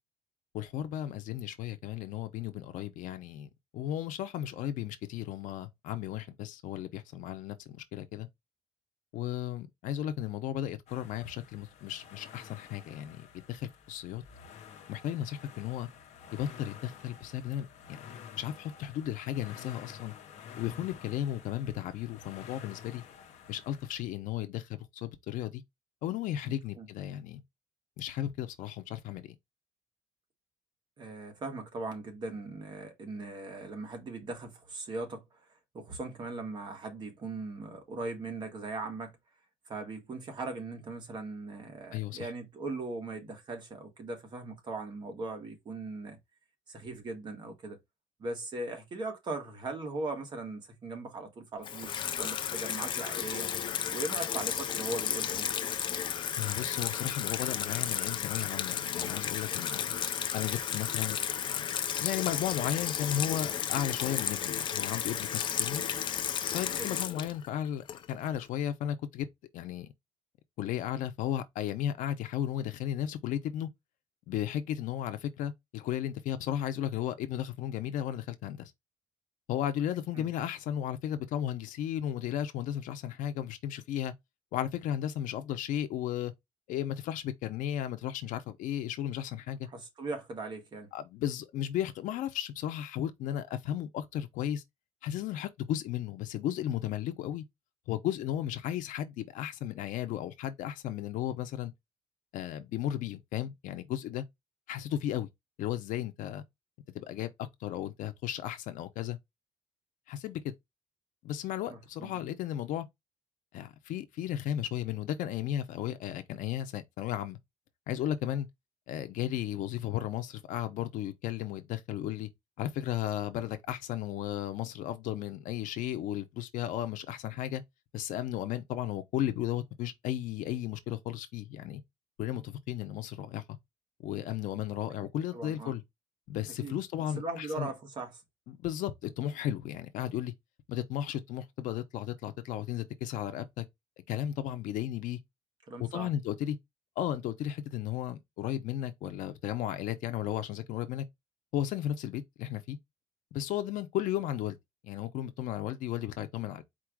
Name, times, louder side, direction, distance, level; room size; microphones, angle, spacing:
voice 1, 0.5-8.3 9.1-14.2 14.9-15.9 16.3-20.1 20.6-23.0 23.5-25.6 26.0-27.4 28.0-29.3 41.9-42.3 56.4-59.9 60.3-61.2 61.6-61.7 62.0-65.8 66.5-69.3 69.5-69.9 70.6-73.7 74.3-78.7 79.5-84.1 84.5-86.3 86.7-89.7 90.9-94.6 95.0-97.4 97.9-101.7 102.3-104.2 104.7-105.3 105.6-106.4 106.9-109.2 110.1-110.5 111.2-112.9 113.5-117.4 117.9-118.5 118.9-122.3 122.6-127.6 127.9-131.8 132.2-133.4 134.0-135.8 136.3-137.7 138.5-140.3 140.7-143.6 144.1-145.2 145.8-146.6 147.0-151.1 151.5-152.8 153.3-154.6 154.8-156.6, left 11 dB, 85° left, 0.8 m, -35 dB
sound 1, 10.9-24.0, left 8 dB, 60° left, 0.9 m, -51 dB
voice 2, 26.4-26.9 31.0-35.5 35.7-39.1 39.7-46.2 46.7-47.8 48.2-53.5 53.9-55.5 66.8-66.9 80.1-80.3 89.7-90.9 111.7-112.2 135.3-135.8 136.5-136.7 137.1-138.2 145.7-146.1, right 3 dB, 35° right, 1.4 m, -39 dB
Water tap faucet / Sink (filling or washing), 51.6-68.4, left 9 dB, 40° left, 0.4 m, -33 dB
4.5 x 2.4 x 4.6 m
cardioid pair, 170°, 13 cm